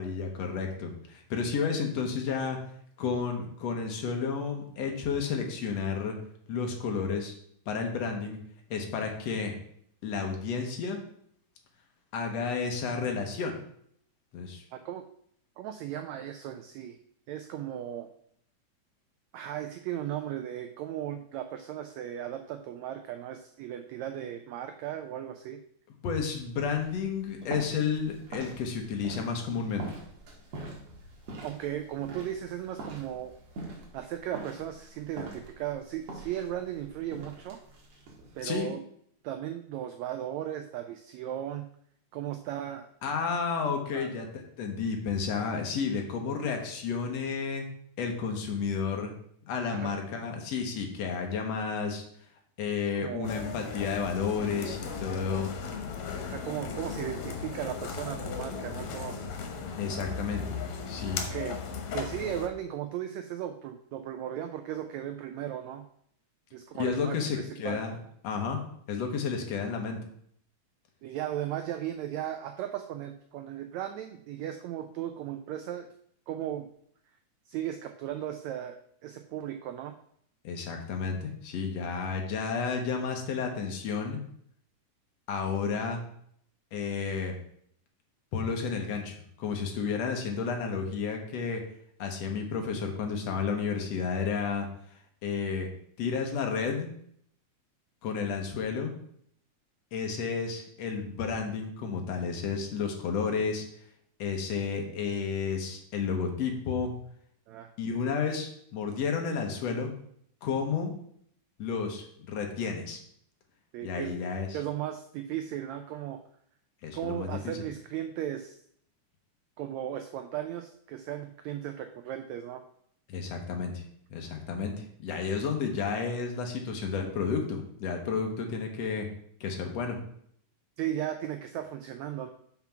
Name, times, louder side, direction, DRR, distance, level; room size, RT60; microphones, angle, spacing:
voice 1, 0.0-2.6 3.0-6.2 6.5-7.3 7.7-8.4 8.7-9.5 10.0-11.0 12.1-13.6 14.3-14.6 26.0-29.8 38.4-38.7 43.0-47.7 48.0-49.1 49.4-52.0 52.6-55.5 59.8-60.6 60.9-61.3 66.7-68.0 68.2-68.6 68.9-70.0 80.4-84.2 85.3-86.0 86.7-87.3 88.3-91.6 92.0-94.7 95.2-95.7 96.0-96.9 98.0-98.9 99.9-103.6 104.2-106.9 107.8-109.9 110.4-110.9 111.6-113.0 113.8-114.6 116.8-117.6 123.1-123.8 124.1-129.1 129.4-130.0, left 5 dB, 65° left, 3 dB, 2.0 m, -31 dB
voice 2, 14.7-15.0 15.6-17.0 17.3-18.1 19.3-25.6 31.4-33.4 33.9-37.6 38.3-38.8 39.2-41.7 42.1-42.9 43.9-44.1 49.7-50.2 52.9-53.3 56.2-59.2 61.3-61.6 61.9-65.8 66.5-68.0 71.0-75.9 76.3-76.7 77.5-79.9 107.5-107.7 113.7-114.2 114.5-116.2 116.9-118.5 119.6-122.6 130.8-132.3, right 11 dB, 80° right, 7 dB, 1.6 m, -36 dB
sound 1, 26.3-38.6, right 2 dB, 55° right, 2.7 m, -45 dB
sound 2, 53.2-62.5, left 5 dB, 85° left, 2.8 m, -37 dB
5.9 x 5.9 x 5.7 m, 0.66 s
omnidirectional pair, 3.8 m